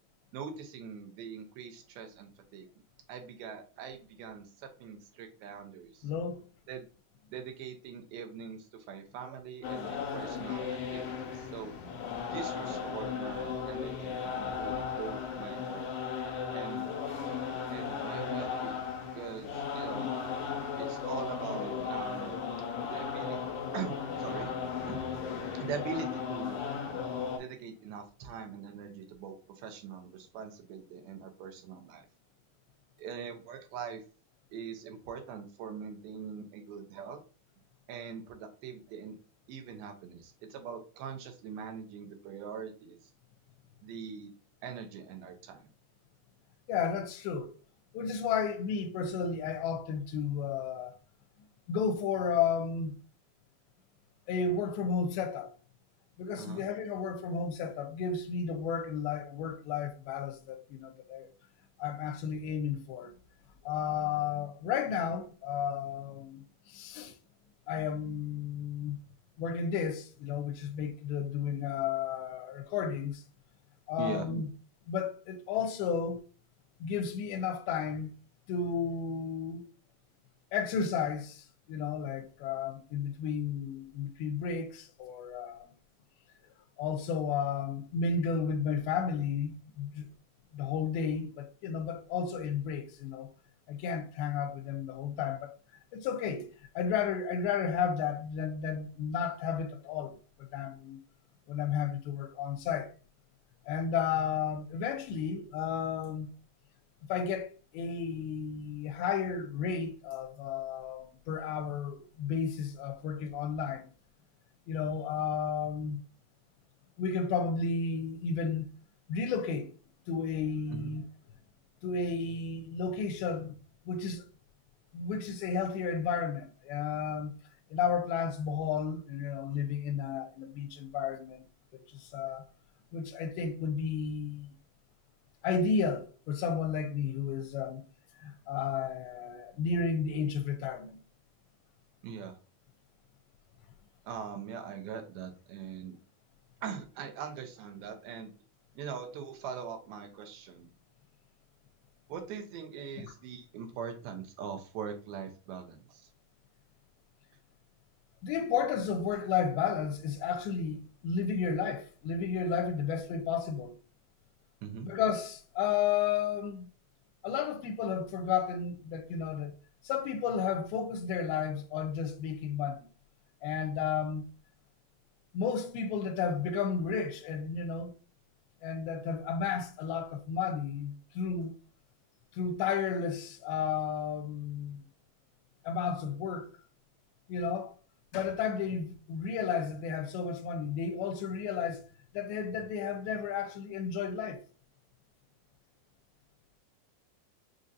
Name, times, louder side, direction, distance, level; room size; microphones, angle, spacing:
voice 1, 0.3-2.7 3.1-6.1 6.7-6.9 7.3-11.7 12.3-15.9 16.5-16.9 17.7-18.9 19.1-20.1 20.7-22.3 22.9-23.4 23.7-24.5 24.9-25.0 25.6-26.6 27.4-32.1 33.0-34.0 34.5-37.2 37.9-39.2 39.5-43.0 43.8-44.3 44.6-45.7 56.4-56.6 74.0-74.3 120.7-120.9 142.0-142.3 144.1-146.0 146.6-148.3 148.8-150.7 152.1-156.1 164.6-164.9 188.7-188.8, right 7 dB, 80° right, 2.5 m, -42 dB
voice 2, 6.0-6.4 46.7-47.5 47.9-50.9 51.7-52.9 54.3-55.5 56.2-61.3 61.8-63.1 63.7-67.2 67.7-69.0 69.4-73.2 73.9-74.5 74.9-76.2 76.8-78.1 78.5-79.7 80.5-85.7 86.8-90.1 90.5-93.3 93.7-95.6 95.9-101.0 101.5-102.9 103.7-106.3 107.1-113.9 114.7-116.0 117.0-118.7 119.1-119.7 120.1-121.0 121.8-123.5 123.9-124.3 124.9-127.3 127.7-131.4 131.7-132.5 132.9-134.5 135.4-137.8 138.2-141.0 153.0-153.1 158.2-163.8 164.8-166.7 167.2-169.5 169.8-172.9 173.4-174.2 175.3-177.9 178.6-181.6 182.3-184.8 185.6-186.5 187.3-187.7 188.1-191.8 192.1-194.4, left 6 dB, 85° left, 2.4 m, -33 dB
sound 1, 9.6-27.4, left 6 dB, 70° left, 2.1 m, -36 dB
6.2 x 2.7 x 2.5 m
omnidirectional pair, 4.3 m